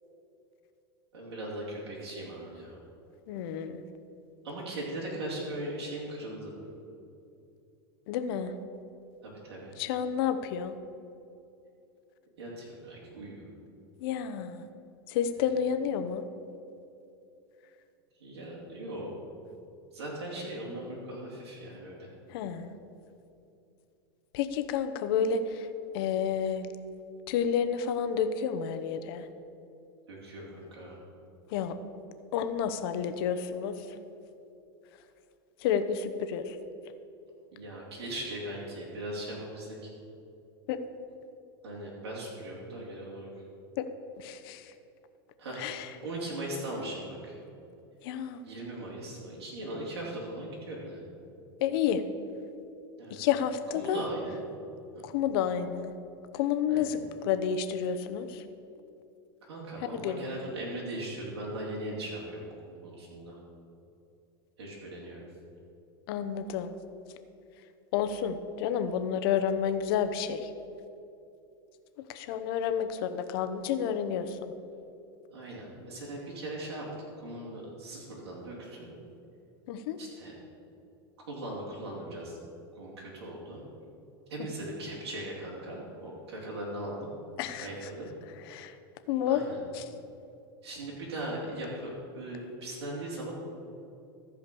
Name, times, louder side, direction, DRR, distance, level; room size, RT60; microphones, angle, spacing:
voice 1, 1.1-2.8 4.4-6.5 9.2-9.7 12.4-13.4 18.2-19.1 19.9-22.1 30.1-31.0 37.5-39.9 41.6-43.3 45.4-45.6 46.0-47.4 48.4-51.0 53.0-53.2 53.7-54.4 54.9-55.0 56.7-56.9 59.5-62.4 62.7-63.4 64.6-65.2 75.3-76.9 77.2-78.9 80.0-80.3 81.3-82.4 82.7-83.6 84.3-87.1 87.6-88.1 89.3-89.6 90.6-93.3, right 1 dB, 85° right, -5 dB, 3.1 m, -39 dB
voice 2, 3.3-3.8 8.1-8.5 9.8-10.7 14.0-14.7 15.1-16.2 22.3-22.7 24.3-25.7 25.9-26.7 27.3-29.3 31.5-31.7 32.3-33.8 35.6-36.6 40.7-40.8 43.8-43.9 44.2-44.7 45.6-45.9 48.0-48.4 51.6-52.0 53.1-54.0 55.0-55.9 56.3-58.4 59.9-60.4 66.1-66.7 67.9-70.5 72.1-74.5 79.7-80.0 84.4-84.5 87.4-87.9 88.5-88.7 89.1-89.4 89.7-89.8, left 8 dB, 65° left, 10 dB, 0.9 m, -30 dB
14.5 x 5.2 x 6.9 m, 2.7 s
supercardioid pair, 115°, 13 cm